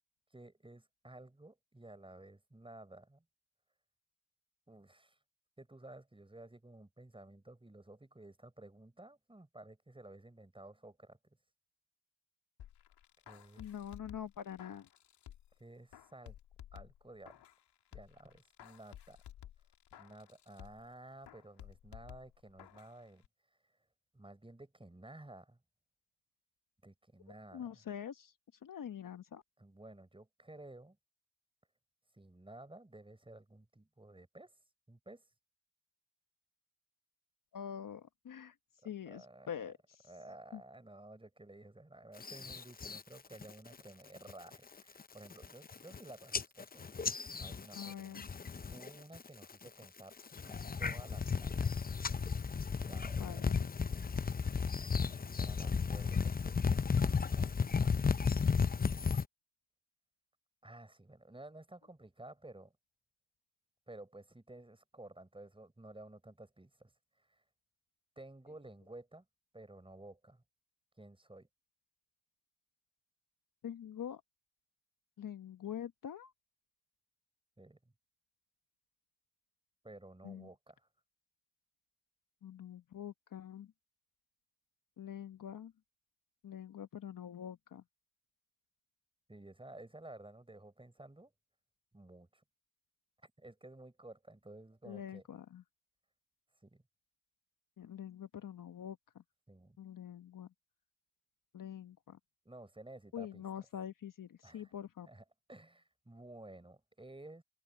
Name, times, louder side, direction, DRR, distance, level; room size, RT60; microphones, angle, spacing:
voice 1, 0.3-3.2 4.7-5.2 5.6-11.2 13.3-13.7 15.6-16.3 16.7-17.4 17.9-19.2 20.0-23.3 24.1-25.6 26.8-27.8 29.6-31.0 32.1-34.5 34.9-35.2 39.1-39.7 40.1-48.2 48.7-50.1 50.4-51.5 52.8-53.4 54.9-58.0 60.6-62.7 63.9-66.9 68.1-69.2 69.5-70.4 71.0-71.5 77.6-77.8 79.8-80.7 89.3-91.3 91.9-92.4 93.2-95.2 96.6-96.8 99.5-99.8 102.4-103.6 104.4-104.7 105.1-107.4, right 2 dB, 15° right, 5.1 m, -54 dB
sound 1, 12.6-15.6 15.9-17.6 17.9-20.9 21.2-22.9 23.2-23.3, left 11 dB, 75° left, 2.6 m, -55 dB
voice 2, 13.6-14.9 27.3-28.3 28.6-29.4 37.5-38.5 38.8-40.1 40.5-40.6 47.7-48.3 53.2-53.7 73.6-74.2 75.2-76.3 80.2-80.5 82.4-83.7 85.0-85.7 86.4-87.8 94.8-95.6 97.8-99.2 99.8-100.5 101.5-102.2 103.1-105.1, left 9 dB, 50° left, 1.3 m, -45 dB
sound 2, 42.2-43.0 43.4-43.8 44.2-44.5 45.0-45.1 45.3-46.0 46.3-48.9 49.1-49.7 50.2-59.2, left 5 dB, 20° left, 0.7 m, -34 dB
open air
supercardioid pair, 65°, 41 cm